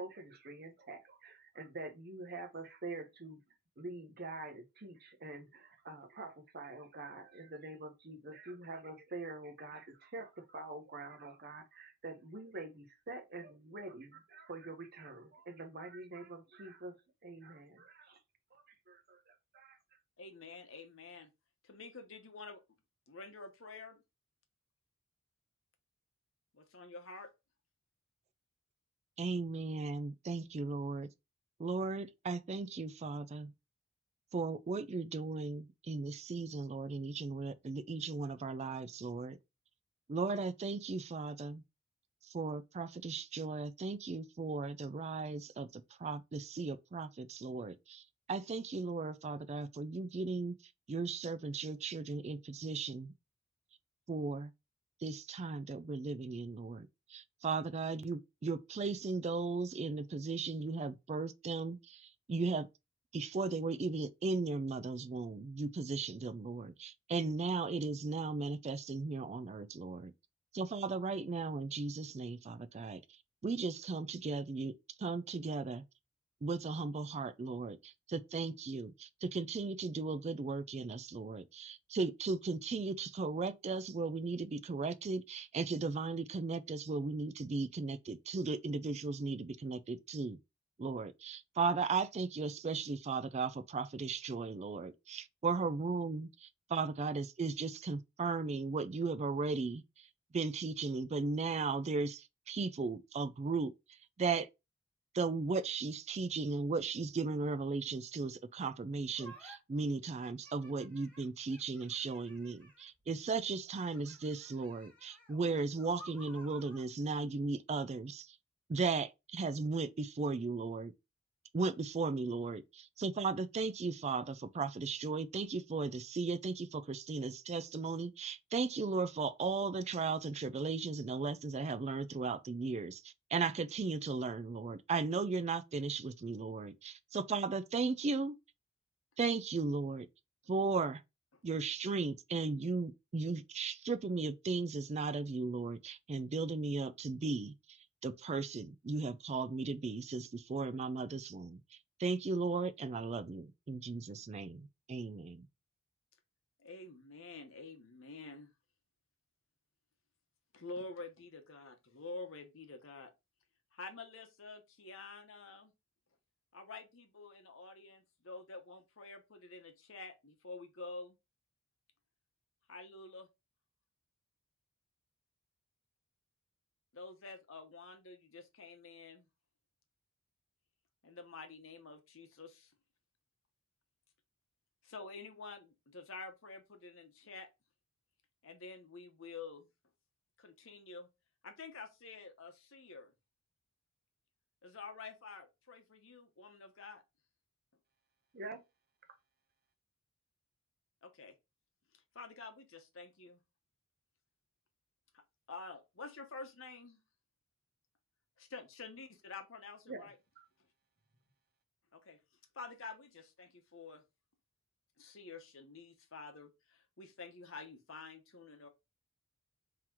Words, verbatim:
industry intact, and that you have us there to lead, guide, and teach, and uh, prophesy, oh God, in the name of Jesus. You have us there, oh God, to tempt the foul ground, oh God, that we may be set and ready for your return. In the mighty name of Jesus, amen. Amen, amen. Tamika, did you want to render a prayer? What's on your heart? Amen. Thank you, Lord. Lord, I thank you, Father, for what you're doing in this season, Lord, in each and, in each and one of our lives, Lord. Lord, I thank you, Father, for Prophetess Joy. I thank you for the rise of the prop, the sea of prophets, Lord. I thank you, Lord, Father God, for you getting your servants, your children in position for this time that we're living in, Lord. Father God, you, you're placing those in the position you have birthed them. You have, before they were even in their mother's womb, you positioned them, Lord. And now it is now manifesting here on earth, Lord. So, Father, right now, in Jesus' name, Father God, we just come together, you come together with a humble heart, Lord, to thank you, to continue to do a good work in us, Lord, to, to continue to correct us where we need to be corrected, and to divinely connect us where we need to be connected to, the individuals need to be connected to, Lord. Father, I thank you especially, Father God, for Prophetess Joy, Lord, for her room, Father God, is, is just confirming what you have already been teaching me. But now there's people, a group that the what she's teaching and what she's giving revelations to is a confirmation many times of what you've been teaching and showing me. It's such a time as this, Lord, whereas walking in the wilderness, now you meet others that has went before you, Lord. Went before me, Lord. So, Father, thank you, Father, for Prophetess Joy. Thank you for the seer. Thank you for Christina's testimony. Thank you, Lord, for all the trials and tribulations and the lessons I have learned throughout the years. And I continue to learn, Lord. I know you're not finished with me, Lord. So, Father, thank you. Thank you, Lord, for your strength and you, you stripping me of things that's not of you, Lord, and building me up to be the person you have called me to be since before in my mother's womb. Thank you, Lord, and I love you. In Jesus' name, amen. Amen, amen. Glory be to God. Glory be to God. Hi, Melissa, Kiana. All right, people in the audience, those that want prayer, put it in the chat before we go. Hi, Lula. Those that are Wanda, you just came in. In the mighty name of Jesus. So anyone desire prayer, put it in chat. And then we will continue. I think I said a seer. Is it all right if I pray for you, woman of God? Yeah. Okay. Father God, we just thank you. Uh, what's your first name? Sh Shanice, did I pronounce it yeah. right? Okay. Father God, we just thank you for seer Shanice, Father. We thank you how you fine-tuning her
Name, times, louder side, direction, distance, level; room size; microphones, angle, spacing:
voice 1, 0.0-3.4 3.8-17.0 17.2-18.2 18.5-20.0 198.3-198.6 209.9-210.1 210.4-210.5, right 2 dB, 45° right, 0.9 m, -46 dB
voice 2, 20.2-21.3 21.6-22.6 23.1-24.0 26.5-27.3 156.6-158.5 160.5-163.1 163.7-165.7 166.5-171.2 172.7-173.3 176.9-179.3 181.0-182.7 184.8-187.5 188.4-189.7 190.4-191.1 191.4-193.1 194.6-197.0 201.0-201.3 202.1-203.4 205.1-207.0 208.4-210.2 211.9-212.2 212.5-214.0 215.0-218.7, left 3 dB, 65° left, 0.9 m, -49 dB
voice 3, 29.2-31.1 31.6-33.5 34.3-39.4 40.1-41.6 42.2-48.0 48.3-50.6 50.9-53.1 54.1-54.5 55.0-62.7 63.1-70.1 70.5-73.0 73.4-75.8 76.4-90.4 90.8-100.1 100.3-104.5 105.1-118.4 118.7-120.9 121.5-138.3 139.2-140.1 140.5-141.0 141.4-155.5, right 4 dB, 30° right, 0.3 m, -36 dB
sound 1, 109.1-109.6 110.2-113.0 113.6-116.9, right 1 dB, 10° left, 1.6 m, -56 dB
3.8 x 3.0 x 4.3 m
head